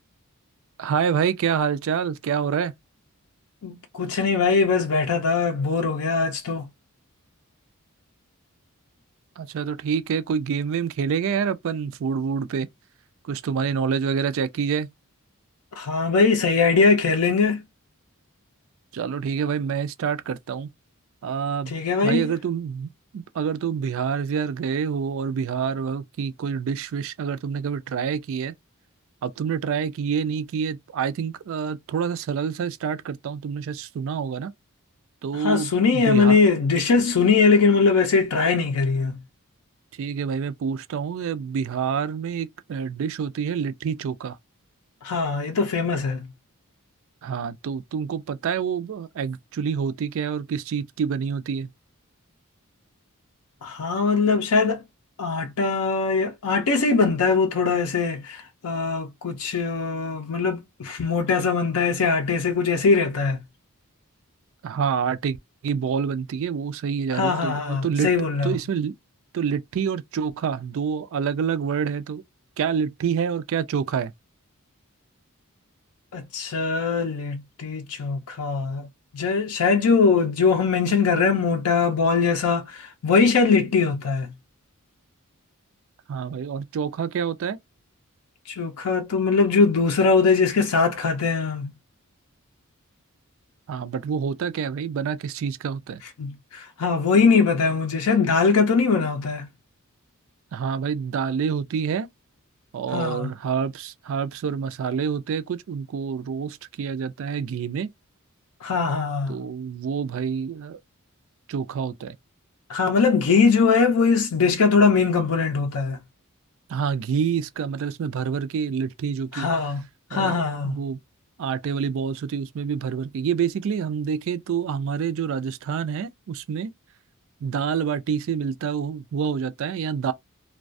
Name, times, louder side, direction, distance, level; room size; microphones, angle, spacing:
voice 1, 0.8-2.7 9.4-12.7 13.2-14.9 18.9-20.7 21.2-21.7 22.0-28.5 29.2-34.5 35.2-36.4 39.9-44.4 47.2-51.7 64.6-65.4 65.6-68.1 68.4-68.9 69.3-72.2 72.6-74.1 86.1-87.6 93.7-96.0 100.5-102.1 102.7-107.9 109.3-110.8 111.5-112.2 116.7-119.5 120.1-121.0 121.4-126.7 127.4-130.1, right 7 dB, 60° right, 0.3 m, -27 dB
voice 2, 3.6-6.7 15.7-17.6 21.7-22.3 35.4-39.2 45.0-46.3 53.6-54.8 55.2-63.4 67.1-68.6 76.1-78.9 79.1-84.3 88.5-91.7 96.2-99.5 102.9-103.3 108.6-109.4 112.7-116.0 119.3-119.8 120.1-120.8, left 4 dB, 80° left, 0.5 m, -21 dB
2.3 x 2.2 x 2.5 m
head